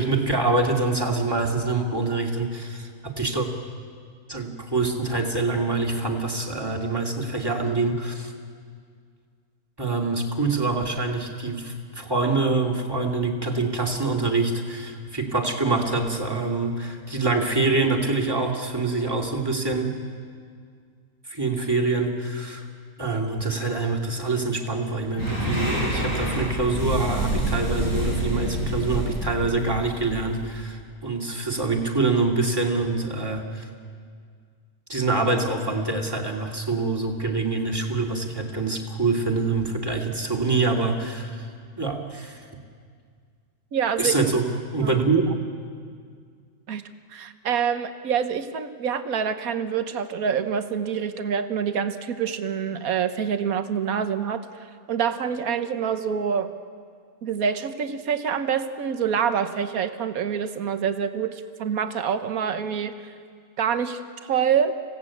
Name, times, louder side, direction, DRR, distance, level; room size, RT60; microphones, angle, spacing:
voice 1, 0.0-3.5 4.3-8.3 9.8-20.0 21.3-22.6 23.0-33.7 34.9-41.5 41.8-42.6 44.0-45.3, right 3 dB, 15° right, 0 dB, 2.4 m, -25 dB
Nose breathing, 25.2-30.7, right 1 dB, 65° left, 8.1 m, -28 dB
voice 2, 43.7-44.2 44.8-44.9 46.7-46.8 47.1-54.4 54.9-56.5 57.2-63.1 63.6-64.7, right 7 dB, 80° right, 9 dB, 1.5 m, -26 dB
26.5 x 17.0 x 8.4 m, 2.1 s
omnidirectional pair, 1.5 m